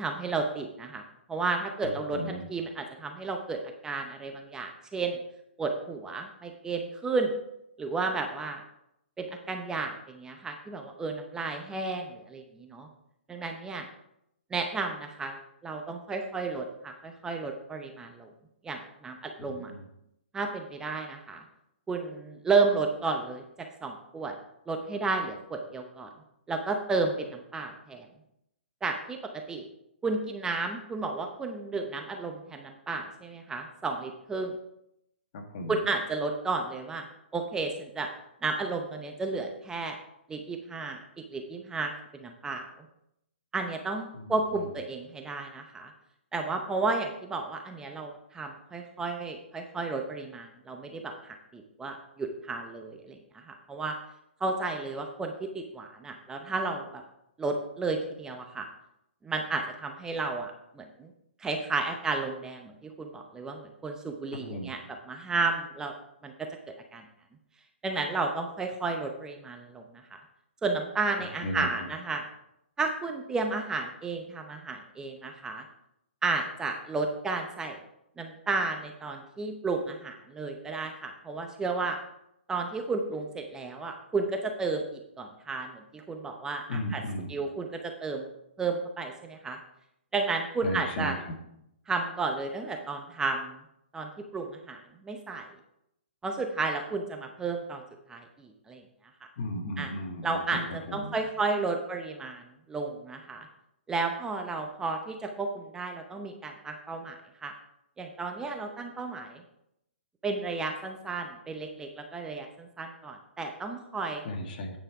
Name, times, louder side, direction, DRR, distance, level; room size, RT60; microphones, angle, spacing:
voice 1, 0.0-5.2 5.6-7.3 7.8-8.6 9.2-12.9 13.3-13.9 14.5-15.4 15.6-18.3 18.6-19.7 20.3-21.4 21.9-24.4 24.7-26.1 26.5-28.1 28.8-29.7 30.0-34.6 35.7-37.0 37.3-38.1 38.4-40.0 40.3-41.0 41.3-42.6 43.5-45.9 46.3-53.2 53.5-54.0 54.4-57.0 57.4-58.7 59.2-61.1 61.4-64.8 65.1-65.9 66.2-66.5 66.9-67.0 67.8-70.2 70.6-72.2 72.8-75.6 76.2-77.8 78.2-82.0 82.5-87.0 87.3-88.3 88.6-89.6 90.1-91.1 91.9-93.5 93.9-95.5 96.2-97.8 98.1-98.8 99.8-99.9 100.2-100.6 100.9-102.4 102.7-103.5 103.9-107.5 108.0-109.4 110.2-114.2, right 3 dB, 10° right, 4 dB, 0.7 m, -32 dB
voice 2, 1.8-2.5 19.4-19.8 35.3-35.8 44.1-44.3 64.3-64.7 71.2-71.7 86.7-87.3 90.6-91.3 99.4-101.1 114.2-114.8, left 1 dB, 50° left, 3 dB, 1.8 m, -36 dB
9.1 x 5.5 x 4.7 m, 0.80 s
hypercardioid pair, 135°, 6 cm